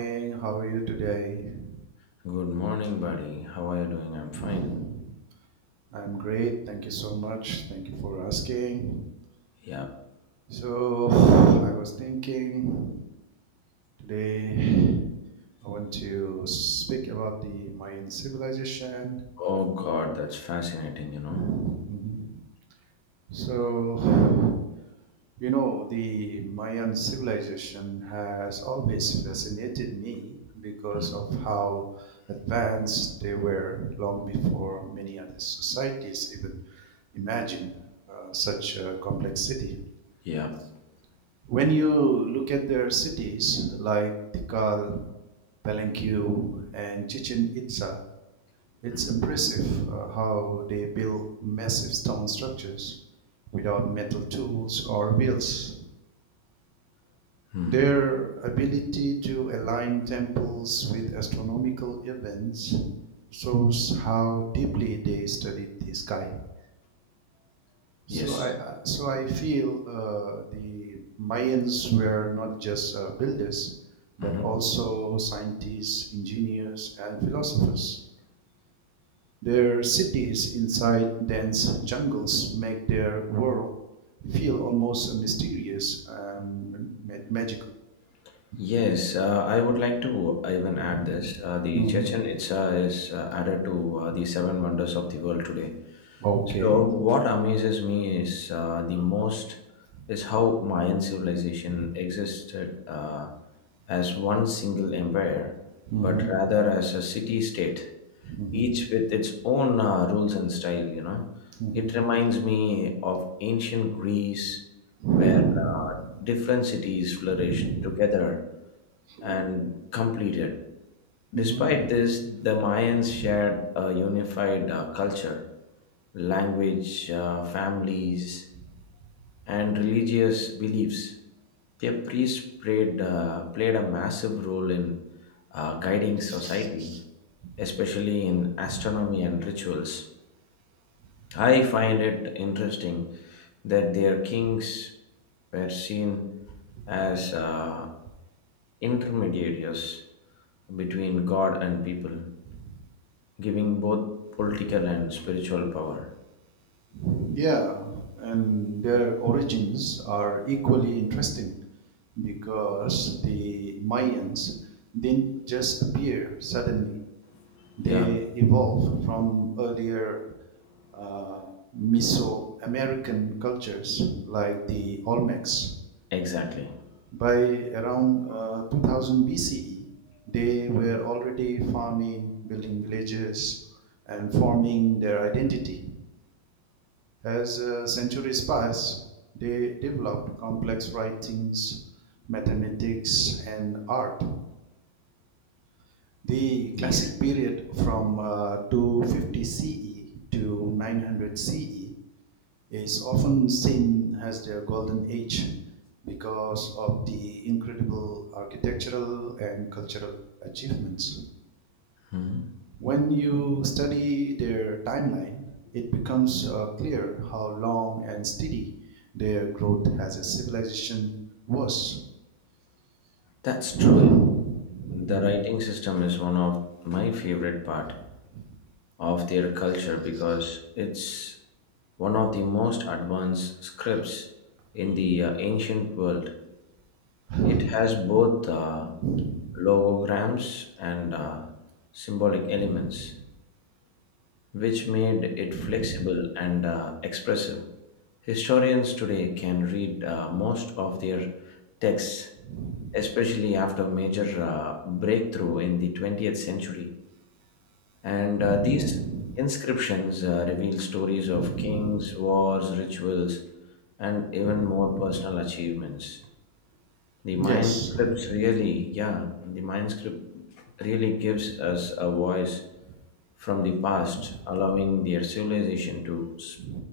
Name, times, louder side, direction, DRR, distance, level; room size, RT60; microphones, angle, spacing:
voice 1, 0.0-1.8 4.3-5.2 5.9-9.1 10.5-13.0 14.0-15.1 15.6-19.2 21.3-22.4 23.3-24.6 25.4-37.7 38.1-39.8 41.5-44.1 44.5-45.0 45.6-48.0 48.8-53.0 53.5-55.9 57.7-62.8 63.3-66.4 68.1-73.7 74.2-78.0 79.4-83.7 84.2-87.6 90.8-91.3 91.7-92.1 94.1-94.2 96.2-96.8 99.0-99.1 101.7-101.9 105.9-106.3 108.2-108.6 111.5-111.9 115.0-116.1 117.3-117.9 119.1-119.4 121.3-121.9 123.1-123.4 136.3-137.0 137.4-137.5 138.7-138.9 152.5-152.7 154.4-154.8 156.9-161.5 162.2-164.6 164.9-166.9 167.8-170.2 170.9-175.7 177.1-179.9 180.3-183.6 184.1-185.9 187.2-189.0 189.4-191.8 192.3-194.4 196.2-200.1 200.3-201.9 202.7-205.5 206.0-211.2 212.8-218.7 219.1-221.1 221.5-222.0 223.7-225.3 227.8-227.9 228.3-228.4 233.8-233.9 237.3-237.7 239.0-239.6 242.6-242.9 245.5-246.1 252.4-253.0 258.4-259.4 261.3-262.1 264.4-265.2 267.4-268.1 274.3-274.4 276.6-276.8, right 6 dB, 75° right, 4 dB, 2.6 m, -27 dB
voice 2, 2.2-4.7 9.6-9.9 19.4-21.5 30.9-31.1 40.3-40.5 48.9-49.0 57.5-57.9 68.1-68.5 74.2-74.5 88.6-95.7 96.1-96.2 96.6-99.6 100.1-103.3 103.9-105.5 106.0-107.9 108.5-111.2 111.7-114.6 115.2-115.9 116.2-118.4 119.2-120.5 121.3-125.4 126.1-128.5 129.5-131.1 131.8-135.0 135.5-136.9 137.6-140.0 141.3-144.9 145.5-146.3 146.9-147.9 148.8-150.0 150.7-152.3 153.4-154.1 154.4-156.1 167.6-168.1 176.1-176.9 196.8-197.1 212.1-212.4 223.4-224.1 224.9-227.9 229.0-231.3 232.0-234.3 234.7-236.3 237.5-238.9 239.6-241.5 241.9-243.1 244.5-247.6 248.3-251.6 251.8-252.3 252.9-256.9 258.0-259.0 259.4-263.4 264.0-266.2 267.2-270.2 270.8-272.6 273.4-276.6, left 6 dB, 80° left, 4 dB, 2.8 m, -27 dB
7.7 x 3.7 x 4.7 m, 0.96 s
omnidirectional pair, 5.0 m